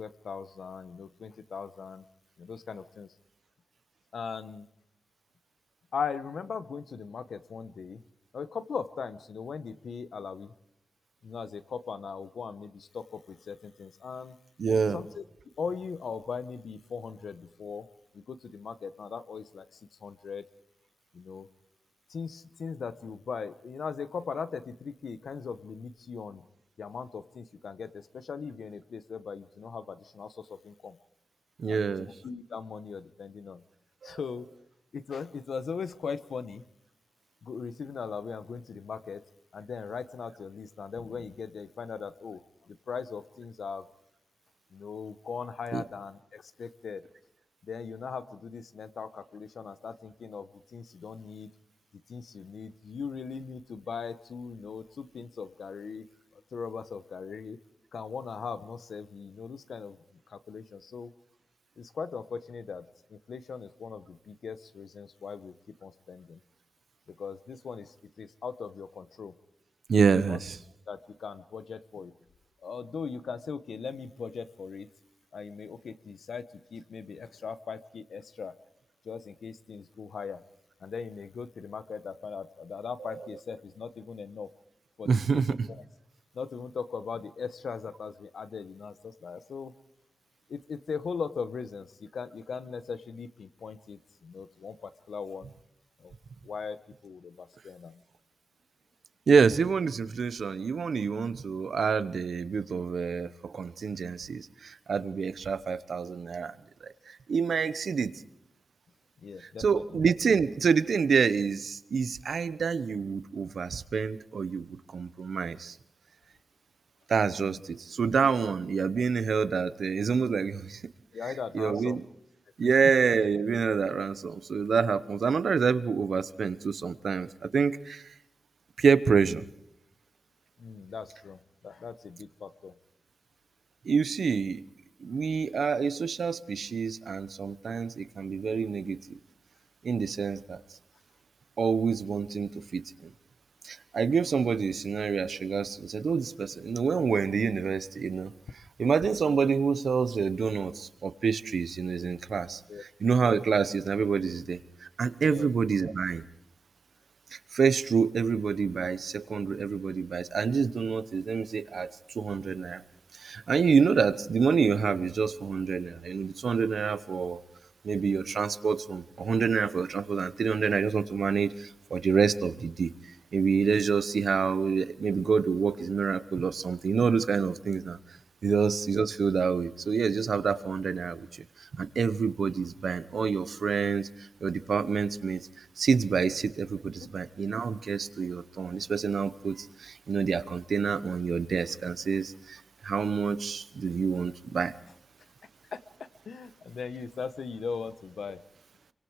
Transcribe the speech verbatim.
twelve thousand, you know, twenty thousand, you know, those kind of things. And I remember going to the market one day, or a couple of times, you know, when they pay alawi, you know, as a couple, and I'll go and maybe stock up with certain things. And Yeah. something, oil I'll buy maybe four hundred before. You go to the market now, that oil is like six hundred, you know. Things things that you buy, you know, as a couple, that thirty-three k kinds of limits you on the amount of things you can get, especially if you're in a place whereby you do not have additional source of income and it's Yes. only that money you're depending on. So it was it was always quite funny go, receiving allowance and going to the market and then writing out your list, and then when you get there you find out that, oh, the price of things have, you know, gone higher than expected. Then you now have to do this mental calculation and start thinking of the things you don't need, the things you need. Do you really need to buy two, you know, two pints of gari or two rubbers of gari? Can one and a half not serve you? You know, those kind of calculations. So it's quite unfortunate that inflation is one of the biggest reasons why we keep on spending, because this one is it is out of your control. It's not Yes. that you can budget for it. Although you can say, okay, let me budget for it, and you may okay decide to keep maybe extra five k extra just in case things go higher. And then you may go to the market and find out that that five k itself is not even enough for the basic ones. Not even talk about the extras that has been added, you know, and stuff like that. So it, it's a whole lot of reasons. You can't you can't necessarily pinpoint it, you know, to one particular one of why people would overspend. And Yes, even this inflation, even you want to add a bit of uh, for contingencies, add maybe extra five thousand naira, and the like, it might exceed it. yeah, So definitely. the thing, so the thing there is, is either you would overspend or you would compromise. That's just it. So that one, you're being held at. Uh, it's almost like You either at you're ransom. being, yeah, you're being held at ransom. So that happens. Another is that people overspend too sometimes. I think peer pressure. Mm, that's true. That, that's a big factor. You see, we are a social species, and sometimes it can be very negative in the sense that always wanting to fit in. I gave somebody a scenario as regards to, I said, oh, this person, you know, when we're in the university, you know, imagine somebody who sells uh, donuts or pastries, you know, is in class. Yeah, You know how a class is, and everybody is there, and yeah, everybody is buying. First row, everybody buys. Second row, everybody buys. And this donut is, let me say, at two hundred naira. And you, you know that the money you have is just four hundred naira. You know, the two hundred naira for maybe your transport home, one hundred naira for your transport, and three hundred naira you just want to manage for the rest of the day. Maybe let's just see how maybe God will work his miracle or something. You know, those kind of things now. You just you just feel that way. So yeah, just have that four hundred naira with you, and everybody's buying. All your friends, your department mates, seat by seat, everybody's buying. It now gets to your turn. This person now puts, you know, their container on your desk and says, "How much do you want to buy?" and then you start saying you don't want to buy.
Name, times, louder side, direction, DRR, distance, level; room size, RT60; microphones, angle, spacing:
voice 1, 0.0-2.0 2.4-3.1 4.1-4.7 5.9-8.0 8.3-10.5 11.2-14.4 14.9-15.2 15.6-17.9 18.1-20.4 21.1-21.5 22.1-26.5 26.8-31.0 31.7-33.6 34.0-34.5 34.9-36.6 37.4-39.2 39.5-43.9 44.7-47.0 47.6-51.5 52.1-56.0 56.3-57.6 57.9-60.0 60.3-61.1 61.8-66.4 67.1-69.3 70.3-70.4 70.9-72.2 72.6-74.9 75.3-78.5 79.0-80.4 80.8-84.5 85.0-85.8 86.3-89.7 90.5-95.5 96.0-96.1 96.4-96.8 97.0-98.0 109.2-110.0 117.3-117.6 118.4-118.5 121.1-122.0 122.6-122.9 130.6-132.7 152.7-152.8 155.2-155.5 178.5-178.6 187.0-187.1 195.7-198.4, left 5 dB, 85° left, 13 dB, 1.1 m, -39 dB
voice 2, 14.6-15.0 31.6-32.1 34.0-34.2 45.7-45.8 69.9-70.6 85.1-85.7 99.3-106.5 106.8-108.1 109.6-114.7 114.9-115.8 117.1-120.8 121.5-122.0 122.6-128.0 128.8-129.4 133.8-134.6 135.0-139.0 139.8-140.6 141.6-143.1 143.6-148.3 148.8-152.6 153.0-156.2 157.3-162.8 163.1-167.4 167.8-172.9 173.3-178.0 178.4-181.3 181.6-184.1 184.4-194.7, right 5 dB, 75° right, 14 dB, 1.0 m, -27 dB
27.0 x 24.5 x 4.8 m, 0.76 s
wide cardioid pair, 165°, 0 cm